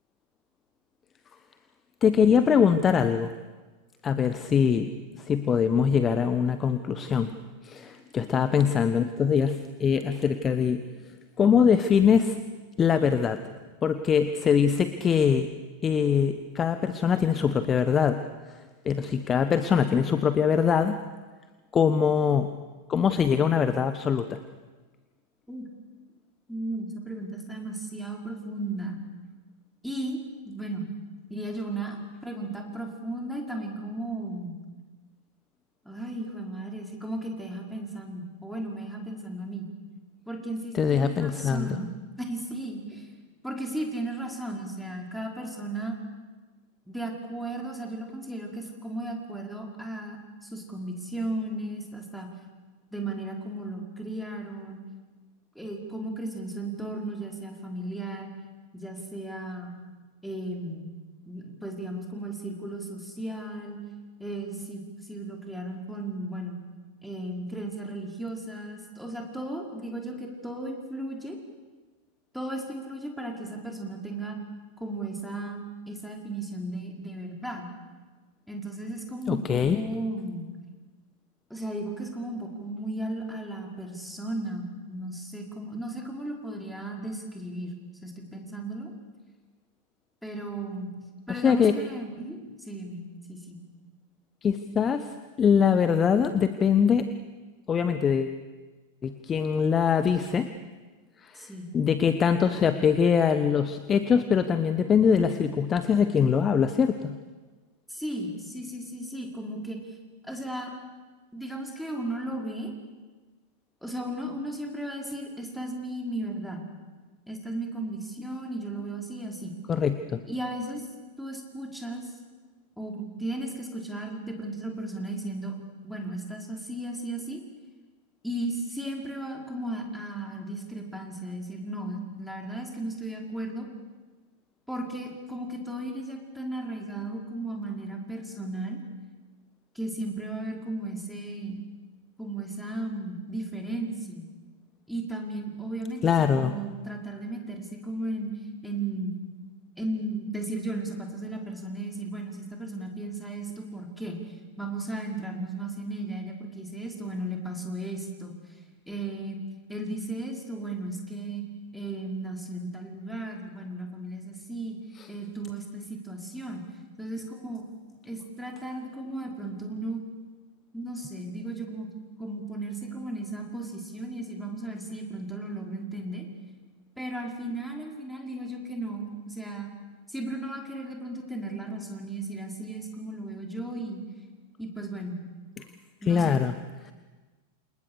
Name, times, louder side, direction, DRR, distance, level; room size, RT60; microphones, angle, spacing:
voice 1, 2.0-3.3 4.0-7.4 7.6-12.4 12.8-13.4 13.8-15.5 15.8-21.0 21.7-22.5 22.9-24.4 40.7-41.8 79.3-79.8 91.3-91.8 94.4-97.1 97.7-98.4 99.0-100.5 101.2-107.2 119.7-120.2 146.0-146.5 165.0-165.1 185.6-185.7 186.1-186.5 186.8-186.9, left 7 dB, 25° left, 10 dB, 1.3 m, -23 dB
voice 2, 26.5-29.0 29.8-30.2 30.4-30.9 31.3-34.5 35.9-39.7 40.3-41.9 42.2-43.1 43.4-46.0 46.9-52.3 52.9-54.8 55.6-58.3 58.7-59.7 60.2-60.9 61.3-63.8 64.2-66.6 67.0-71.4 72.3-74.4 74.8-77.7 78.5-80.5 81.5-87.7 88.0-88.9 90.2-90.9 91.3-92.4 92.7-93.6 101.4-101.7 107.9-109.8 110.2-110.7 111.3-112.7 113.8-116.6 117.3-119.6 120.3-120.8 121.2-122.1 122.8-125.5 125.8-127.4 128.2-133.7 134.7-138.8 139.8-141.6 142.2-144.3 144.9-146.0 146.3-148.3 148.6-149.1 149.8-154.2 154.6-158.4 158.9-159.4 159.7-161.4 161.7-164.8 165.1-166.6 167.0-167.6 168.1-170.0 170.7-171.9 172.2-176.3 177.0-179.7 180.1-184.0 184.6-185.2 186.0-186.4, right 1 dB, ahead, 0 dB, 5.4 m, -35 dB
28.5 x 28.5 x 6.7 m, 1.3 s
figure-of-eight pair, 90°, 0 cm